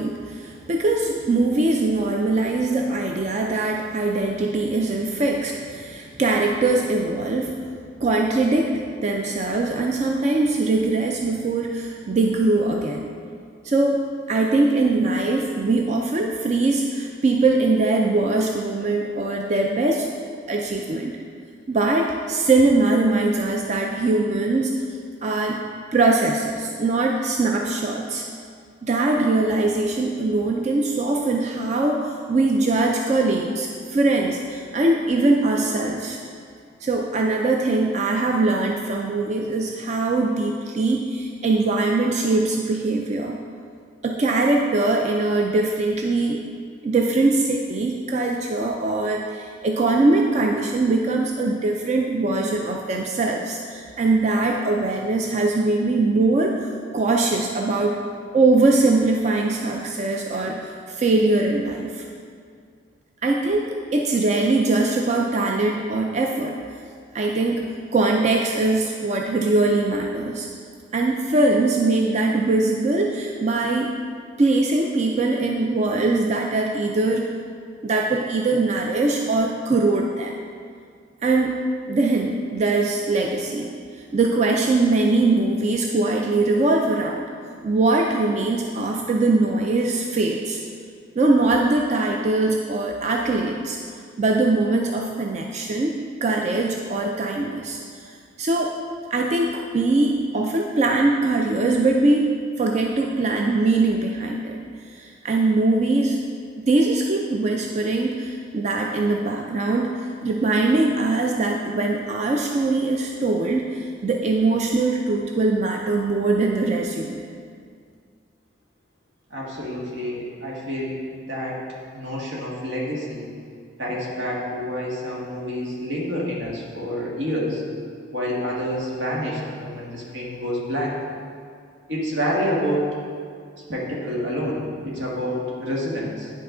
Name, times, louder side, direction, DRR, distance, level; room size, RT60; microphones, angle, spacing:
voice 1, 0.0-7.6 8.0-13.1 13.6-20.1 20.5-21.1 21.7-24.8 25.2-25.6 25.9-28.2 28.8-36.2 36.8-43.3 44.0-46.4 46.8-56.7 56.9-57.9 58.3-62.0 63.2-66.6 67.1-70.5 70.9-73.9 74.4-77.3 77.8-80.3 81.2-81.5 81.9-83.7 83.9-87.3 87.6-90.6 91.2-93.8 94.2-98.7 99.1-102.3 102.6-106.2 106.6-117.3, right 2 dB, 35° right, 1 dB, 0.4 m, -22 dB
voice 2, 119.3-121.6 121.9-123.3 123.8-127.6 128.1-130.9 131.9-133.0 133.7-136.3, equal, 80° right, -4 dB, 1.7 m, -28 dB
9.3 x 5.6 x 3.8 m, 2.2 s
head